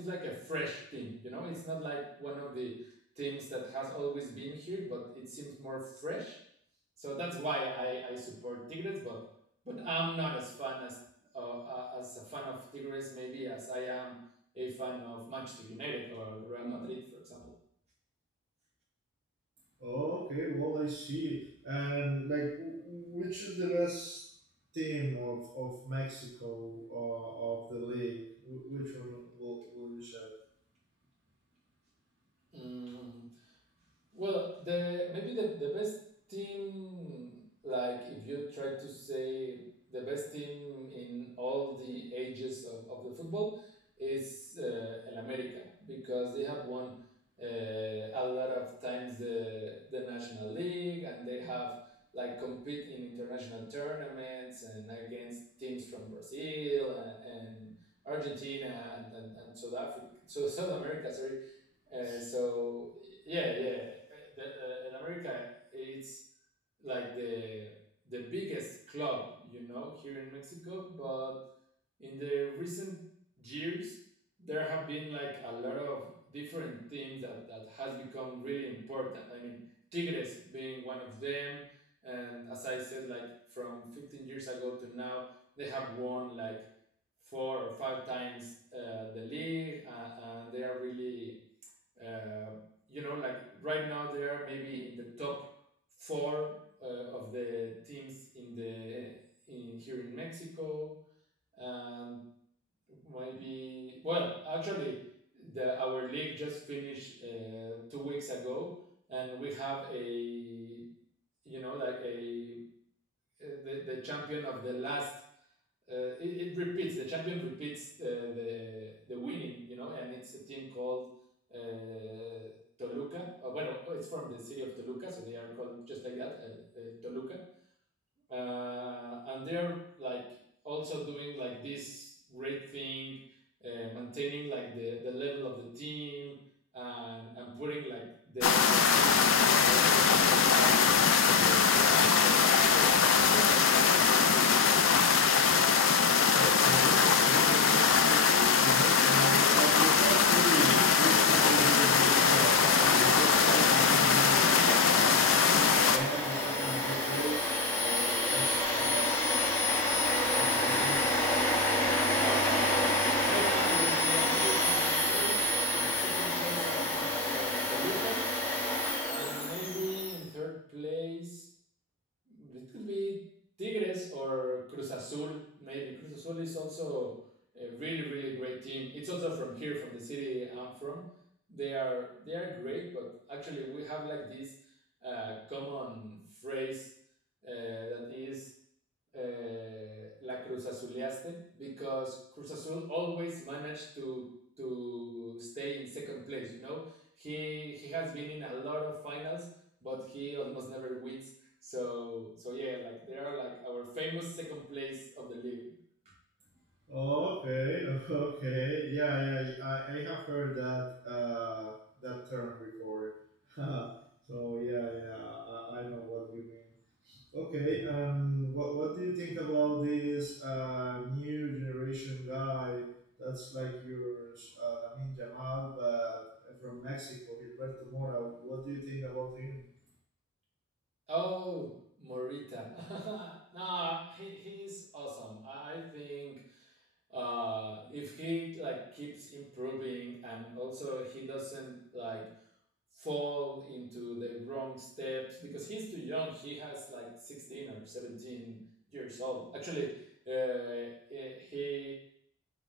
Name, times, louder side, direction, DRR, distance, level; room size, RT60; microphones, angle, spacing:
voice 1, 0.0-2.7 3.2-6.4 7.0-9.2 9.6-10.9 11.3-14.2 14.5-17.5 32.5-33.2 34.1-35.9 36.3-43.5 44.0-46.9 47.4-51.7 52.1-57.7 58.0-61.5 61.9-65.4 65.7-66.2 66.8-67.7 68.1-71.4 72.0-73.0 73.4-74.0 74.4-79.6 79.9-81.6 82.0-83.2 83.5-85.2 85.6-86.6 87.3-91.3 92.0-92.6 92.9-95.4 96.0-99.2 99.5-100.9 101.6-102.2 103.0-105.0 105.3-108.7 109.1-110.8 111.5-112.6 113.4-115.1 115.9-121.0 121.5-127.4 128.3-130.4 130.6-133.2 133.6-136.3 136.7-140.9 141.2-144.5 162.1-168.2 169.1-171.4 172.3-173.2 173.6-177.1 177.5-181.1 181.5-184.5 185.0-186.9 187.4-188.5 189.1-194.3 194.6-196.8 197.2-199.4 199.8-201.2 201.6-205.7 231.1-231.7 232.0-236.4 237.1-242.3 243.0-248.6 248.9-249.9 250.3-251.9, right 1 dB, 30° right, -6 dB, 2.4 m, -39 dB
voice 2, 19.8-24.2 24.7-30.3 62.1-62.2 146.3-155.4 155.8-159.1 160.3-161.2 206.9-213.1 213.5-213.9 214.3-216.7 217.0-222.8 223.2-229.6, right 2 dB, 60° right, -7 dB, 1.6 m, -36 dB
sound 1, 138.4-156.0, left 6 dB, 75° left, 0.6 m, -23 dB
Domestic sounds home sounds, 151.3-170.2, left 1 dB, 10° left, 1.0 m, -29 dB
9.0 x 3.5 x 4.1 m, 0.67 s
head